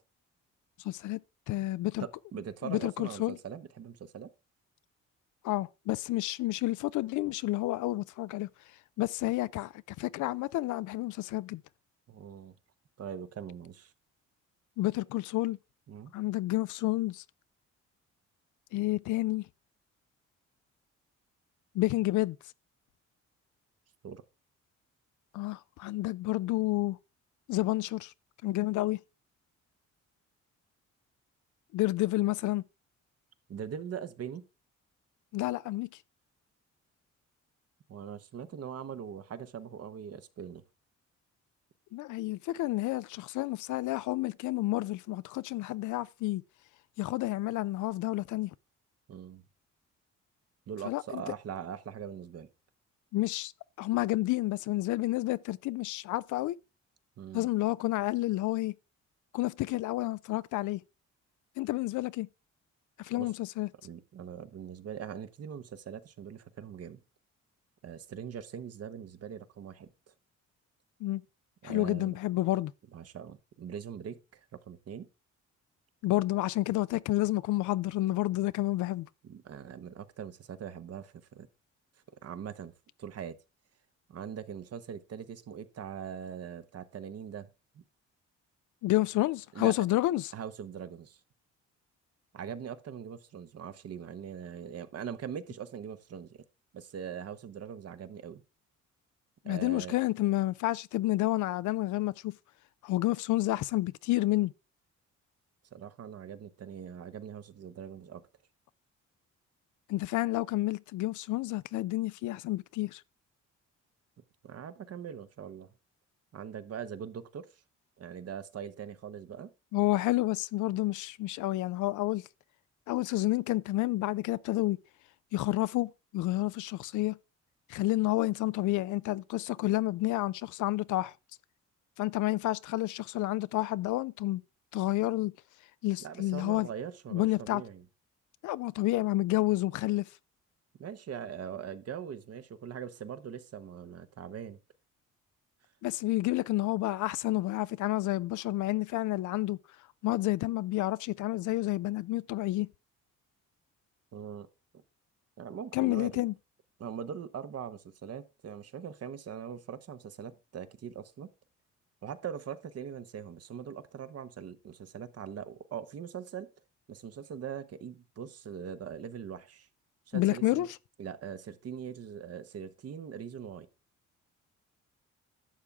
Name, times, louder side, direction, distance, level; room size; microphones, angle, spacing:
voice 1, 0.8-1.2 1.5-2.0 2.6-3.4 5.4-8.5 9.0-11.6 14.8-15.6 16.1-17.2 18.7-19.5 21.7-22.4 25.3-27.0 27.5-28.1 28.4-29.0 31.7-32.6 35.3-35.9 41.9-46.4 47.0-48.5 50.8-51.3 53.1-53.5 53.8-56.6 57.3-58.7 59.3-60.8 61.6-62.3 63.0-63.7 71.0-71.2 71.6-72.7 76.0-79.1 88.8-90.3 99.5-102.4 102.8-104.5 109.9-113.0 119.7-122.2 122.9-124.8 125.3-127.2 127.7-131.1 132.0-134.4 134.7-135.3 135.8-136.7 137.1-137.6 138.4-140.0 145.8-149.6 150.0-152.7 155.7-156.3 170.1-170.7, left 17 dB, 75° left, 0.4 m, -30 dB
voice 2, 2.0-4.3 12.1-12.5 13.0-13.9 15.9-16.1 24.0-24.2 33.5-34.4 37.9-40.6 49.1-49.4 50.7-52.5 57.2-57.5 63.2-63.3 63.8-67.0 67.8-69.9 71.6-72.2 72.9-75.1 79.2-81.5 82.2-82.7 83.0-83.4 84.1-87.5 87.7-87.8 89.5-89.7 90.3-91.2 92.3-96.4 96.7-98.4 99.4-99.9 105.7-108.2 114.4-115.7 116.3-117.5 118.0-119.5 136.0-137.8 140.8-144.6 154.1-154.5 154.7-154.8 155.4-156.2 156.8-161.3 162.0-166.5 166.9-169.7 170.1-170.7 171.0-173.7, right 8 dB, 55° right, 1.0 m, -42 dB
11.5 x 7.0 x 3.5 m
cardioid pair, 90°, 30 cm